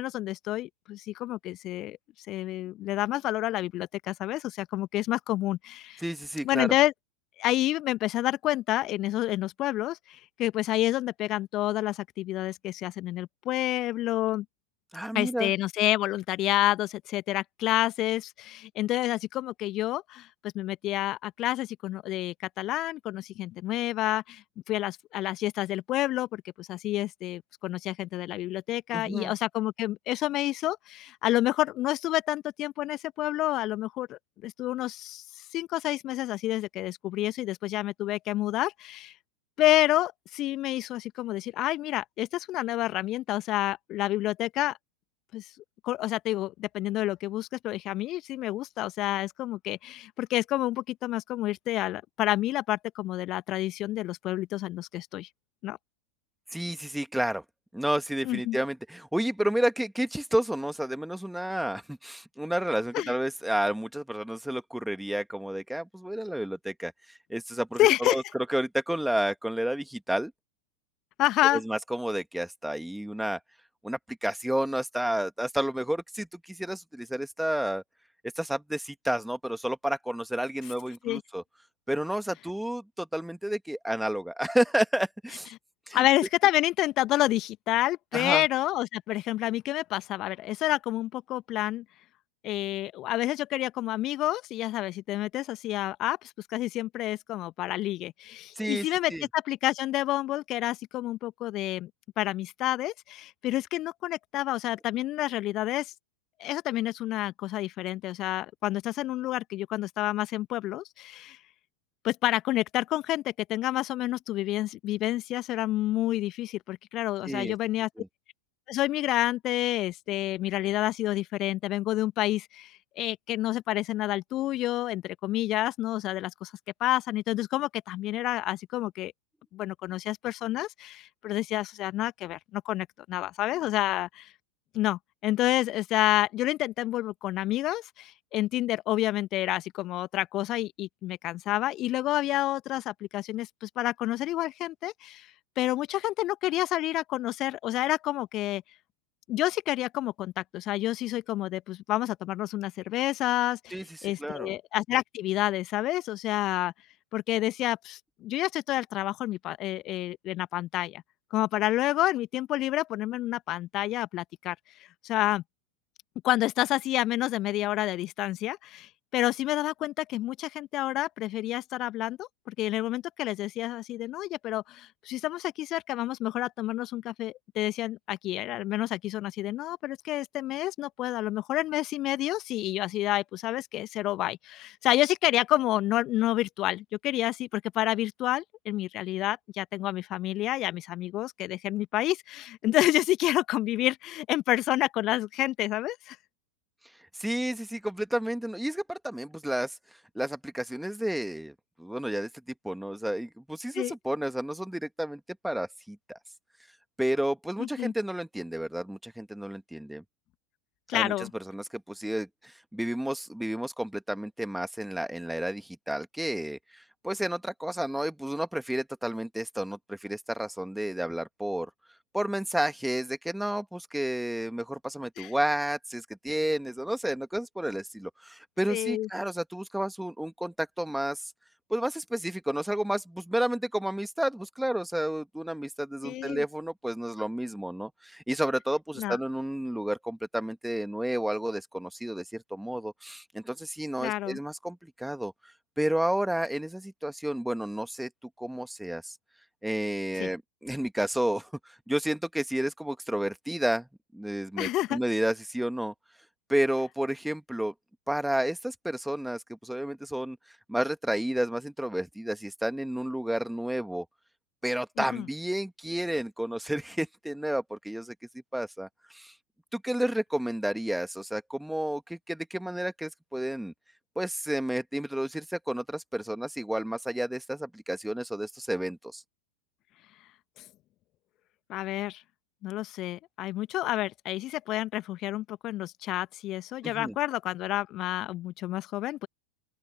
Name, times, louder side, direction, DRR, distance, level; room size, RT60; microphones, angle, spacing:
voice 1, 0.0-2.0 2.3-6.0 6.4-6.9 7.4-14.5 15.1-20.3 20.5-39.1 39.6-44.8 45.3-45.5 45.8-55.3 55.6-55.8 58.2-58.6 62.9-63.1 67.8-68.2 71.2-71.6 81.0-81.2 85.9-91.8 92.4-101.9 102.2-105.9 106.4-111.4 112.0-117.9 118.7-126.5 126.8-129.1 129.5-134.3 134.7-145.3 145.6-148.6 149.3-156.7 157.1-161.0 161.3-164.6 165.0-165.4 166.2-196.2 203.7-203.9 207.6-207.9 210.9-211.3 225.2-225.3 228.7-229.1 236.0-236.4 239.0-239.2 244.0-244.4 250.2-250.3 254.6-255.0 265.0-265.3 281.7-282.2 282.6-289.3, left 15 dB, 35° left, 1.7 m, -29 dB
voice 2, 6.0-6.7 14.9-15.5 28.9-29.3 56.5-57.4 57.7-66.9 67.3-70.3 71.5-73.4 73.8-77.8 78.4-81.4 81.9-85.5 85.9-86.0 88.1-88.4 98.6-99.2 117.3-117.5 118.0-118.1 153.7-154.5 197.2-199.7 200.1-202.3 202.6-206.2 207.0-210.0 210.9-211.1 211.5-216.6 217.0-221.7 222.1-231.3 231.7-245.3 245.8-248.1 248.4-249.2 249.6-251.5 251.9-255.9 256.5-257.7 258.1-260.4 260.7-264.1 264.6-268.1 268.5-269.3 269.7-273.7 274.2-279.2 286.8-287.1, right 1 dB, ahead, 2.5 m, -31 dB
open air
figure-of-eight pair, 90°, 0 cm